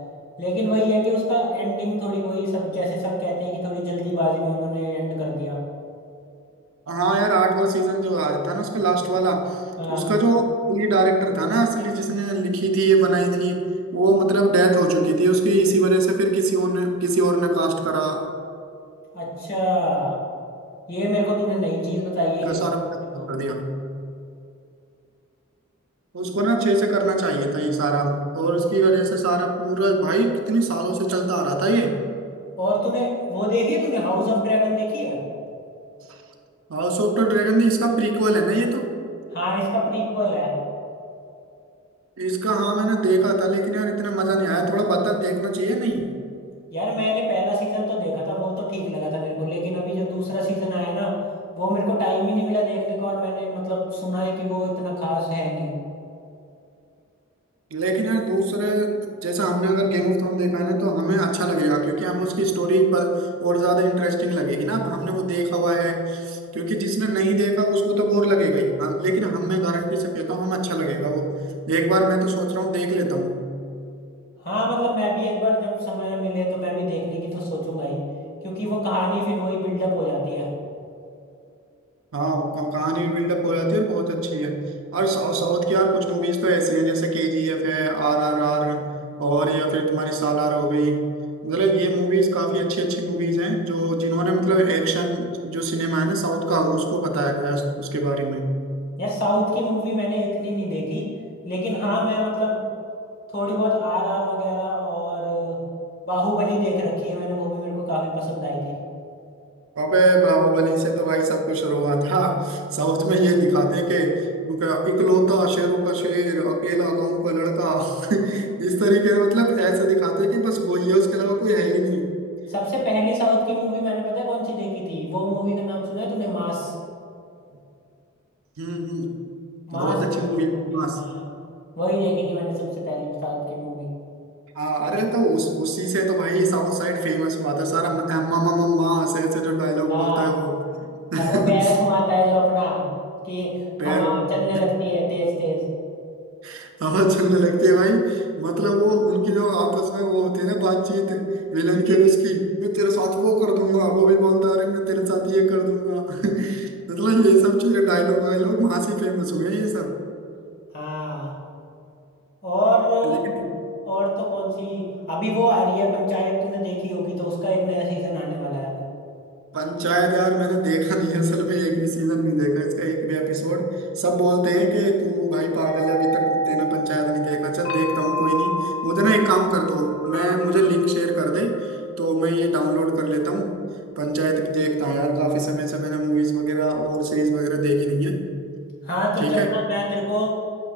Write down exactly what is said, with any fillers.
लेकिन वही है कि उसका एंडिंग थोड़ी, वही सब जैसे सब कहते हैं कि थोड़ी जल्दीबाजी में उन्होंने एंड कर दिया। हाँ यार, आठवां सीजन जो आया था ना उसका लास्ट वाला, उसका हाँ जो ये डायरेक्टर था ना असली जिसने लिखी थी ये बनाई थी, वो मतलब डेथ हो चुकी थी उसकी, इसी वजह से फिर किसी और ने किसी और ने कास्ट करा। अच्छा, ये मेरे को तुमने नई चीज बताई है पूरा कि। सारा कर दिया। उसको ना अच्छे से करना चाहिए था ये सारा, और उसकी वजह से सारा पूरा भाई कितने सालों से चलता आ रहा था ये। और तुम्हें वो देखी है, तूने हाउस ऑफ ड्रैगन देखी है? हाउस ऑफ द ड्रैगन इसका प्रीक्वल है ना ये तो। हाँ, इसका प्रीक्वल है। इसका हाँ मैंने देखा था, लेकिन यार इतना मजा नहीं आया, थोड़ा बता देखना चाहिए नहीं। यार मैंने पहला सीजन तो देखा था, वो तो ठीक लगा था मेरे को, लेकिन अभी जो दूसरा सीजन आया ना, वो मेरे को टाइम ही नहीं मिला देखने को, और मैंने मतलब सुना है कि वो इतना खास है नहीं। लेकिन यार दूसरे, जैसा हमने अगर गेम ऑफ थ्रोन देखा है ना तो हमें अच्छा लगेगा, क्योंकि हम उसकी स्टोरी पर और ज्यादा इंटरेस्टिंग लगेगी ना, हमने वो देखा हुआ है। क्योंकि जिसने नहीं देखा उसको तो बोर लगेगा ही हाँ, लेकिन हमें गारंटी से कहता हूँ हमें अच्छा लगेगा वो। एक बार मैं तो सोच रहा हूँ देख लेता हूँ। हाँ मतलब मैं भी एक बार जब समय मिले तो मैं भी देखने की तो सोचूंगा ही, क्योंकि वो कहानी फिर वही बिल्डअप हो जाती है। हाँ, क- कहानी बिल्डअप हो जाती है, बहुत अच्छी है। और साउथ साउथ की यार कुछ मूवीज तो ऐसी हैं जैसे के जी एफ है, आर आर आर, और या फिर तुम्हारी सालार हो गई, मतलब ये मूवीज काफी अच्छी अच्छी मूवीज हैं, जो जिन्होंने मतलब एक्शन जो सिनेमा है ना साउथ का उसको बताया गया है उसके बारे में। यार साउथ की मूवी मैंने इतनी नहीं देखी, लेकिन हाँ मैं मतलब थोड़ी बहुत आर आर वगैरह और बाहुबली देख रखी है मैंने, वो भी मेरे को काफी पसंद आई थी। अबे बाहुबली से तो भाई सब कुछ शुरू हुआ था। साउथ में ये दिखाते हैं कि उनका इकलौता शेरों का शेर, अकेला गांव का लड़का इस तरीके से, मतलब ऐसे दिखाते हैं कि बस वही है, उसके अलावा कोई है ही नहीं। सबसे पहली साउथ की मूवी मैंने पता है कौन सी देखी थी? वो मूवी का नाम सुना है तूने, मास? हम्म हम्म, बहुत मास अच्छी मूवी है मास। हाँ, वही देखी थी मैंने सबसे पहली साउथ की मूवी। हाँ अरे तो उस उसी से तो भाई साउथ साइड फेमस हुआ था सारा, मामा मामा से ऐसे जो डायलॉग बोलता है हाँ, वो और वो पैर घुमाता है जो अपना, कि पैर हवा चलने लगती है तेज तेज। आवाज चलने लगती है भाई, मतलब वो उनकी जो आपस में वो होती है ना बातचीत, विलन के उसकी, मैं तेरे साथ वो कर दूंगा, वो भी बोलता है मैं तेरे साथ ये कर दूंगा मतलब ये सब चीजें डायलॉग वायलॉग वहां से फेमस हुए ये सब। हाँ, और लेकिन और तो कौन सी, अभी वो आ रही है पंचायत, तूने देखी होगी, तो उसका एक नया सीजन आने वाला है। पंचायत यार मैंने देखा नहीं है असल में, एक भी सीजन नहीं देखा इसका, एक भी एपिसोड। सब बोलते हैं कि तू भाई पागल है, अभी तक तेना पंचायत नहीं देखा, चल देखता हूँ कोई नहीं। मुझे ना एक काम कर दो, मैं मुझे लिंक शेयर कर दे तो मैं ये डाउनलोड कर लेता हूँ। पंचायत भी देखता हूँ यार, काफी समय से मैंने मूवीज वगैरह और सीरीज वगैरह देखी नहीं है। हाँ तो ठीक है। चलना, मैं तेरे को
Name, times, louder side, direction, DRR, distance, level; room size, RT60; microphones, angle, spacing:
voice 1, 0.4-5.6 9.8-10.1 19.1-20.2 20.9-22.6 23.1-23.3 32.6-35.2 39.3-40.5 46.7-51.1 51.5-55.7 74.4-78.0 78.4-80.5 99.0-101.0 101.4-102.6 103.3-105.6 106.0-108.8 122.5-126.7 129.7-130.0 130.5-131.2 131.8-133.9 139.9-140.3 141.2-142.9 143.2-143.5 143.8-145.6 160.7-161.3 162.4-163.3 163.8-168.8 188.8-190.3, equal, 45° left, -4 dB, 1.5 m, -24 dB
voice 2, 6.9-9.6 9.9-13.6 13.9-18.2 22.4-22.8 23.1-23.7 26.1-32.0 36.7-38.9 42.2-46.2 57.7-71.3 71.7-73.5 82.1-88.9 89.2-91.1 91.4-98.5 109.8-122.1 128.6-129.2 129.7-131.0 134.6-140.6 141.1-141.7 143.8-144.6 146.4-160.0 163.0-163.6 169.5-183.6 184.0-188.3 189.2-189.5, right 2 dB, 75° right, 3 dB, 0.7 m, -22 dB
sound 1, 175.6-183.7, equal, 60° left, 0.5 m, -29 dB
8.6 x 5.5 x 2.4 m, 2.5 s
head